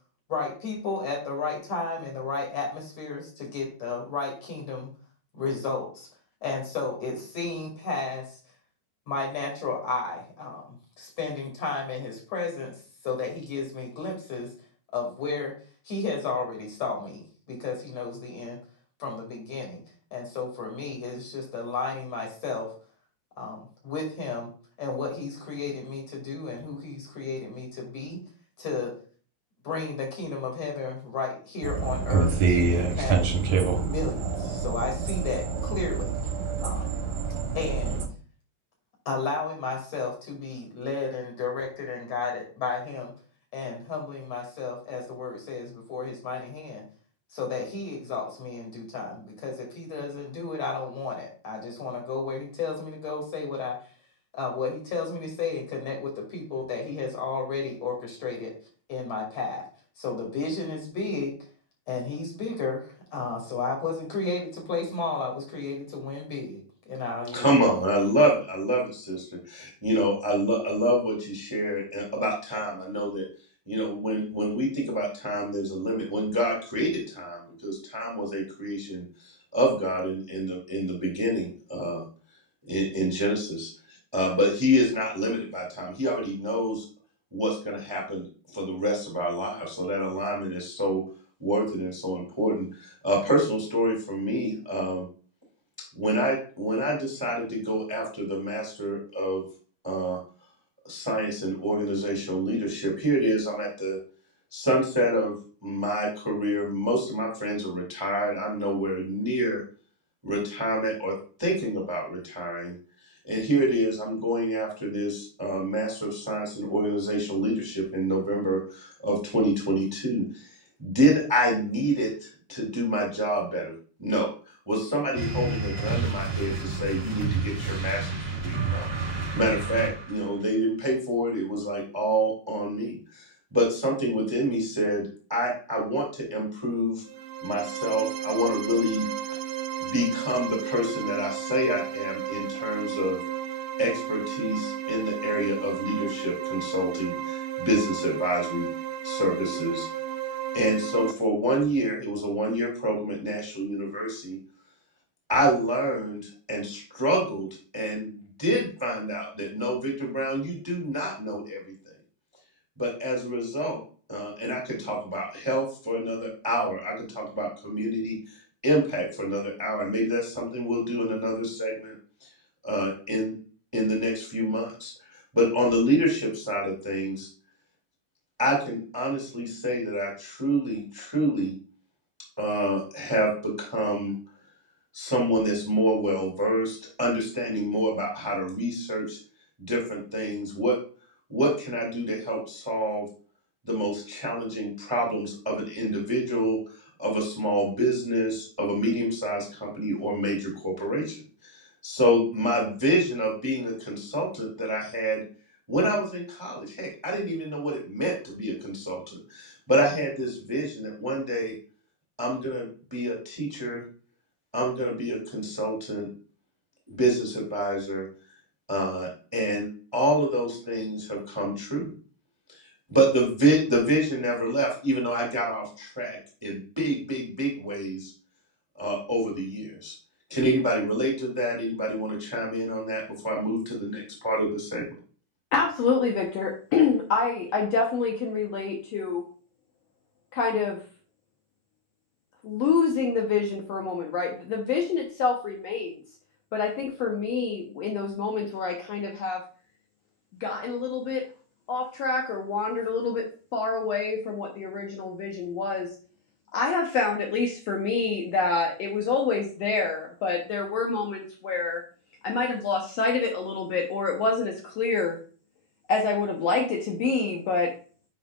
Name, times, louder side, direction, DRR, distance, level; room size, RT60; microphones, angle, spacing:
voice 1, 0.3-4.9 5.3-6.1 6.4-8.4 9.1-14.5 14.9-15.6 15.8-18.6 19.0-19.8 20.1-22.7 23.4-24.5 24.8-28.2 28.6-29.0 29.6-36.2 36.6-36.9 37.5-38.0 39.1-43.1 43.5-46.8 47.3-53.8 54.3-58.5 58.9-59.6 60.0-61.4 61.9-67.5, left 4 dB, 50° left, 0 dB, 3.2 m, -33 dB
sound 1, 31.6-38.1, right 5 dB, 65° right, 1.9 m, -26 dB
voice 2, 67.3-73.2 73.7-82.0 82.7-86.8 87.3-91.0 91.4-95.1 95.8-99.5 99.8-100.2 100.8-104.0 104.5-105.3 105.6-109.6 110.2-112.7 113.2-123.7 124.0-124.3 124.7-137.0 137.4-139.1 139.8-143.2 143.8-148.7 149.0-149.9 150.5-154.4 155.3-156.2 156.5-157.5 157.7-161.7 162.8-163.8 164.1-168.2 168.6-172.3 172.6-173.3 173.7-177.3 178.4-181.5 182.4-184.1 184.9-189.2 189.6-190.8 191.3-193.1 193.6-196.6 197.0-205.2 205.7-211.5 212.2-212.6 212.9-213.8 214.5-216.1 216.9-218.0 218.7-219.7 219.9-221.9 222.9-228.1 228.8-229.9 230.3-234.9, equal, 10° right, -1 dB, 1.2 m, -27 dB
sound 2, 125.1-130.3, right 4 dB, 35° right, 1.2 m, -30 dB
sound 3, 137.0-151.1, right 12 dB, 90° right, 2.5 m, -33 dB
voice 3, 235.5-239.2 240.3-240.8 242.4-246.0 246.5-249.4 250.3-251.2 251.7-253.2 253.5-255.9 256.5-261.8 262.2-265.2 265.9-267.7, left 5 dB, 75° left, 1 dB, 1.5 m, -27 dB
9.6 x 5.6 x 2.4 m, 0.39 s
omnidirectional pair, 4.2 m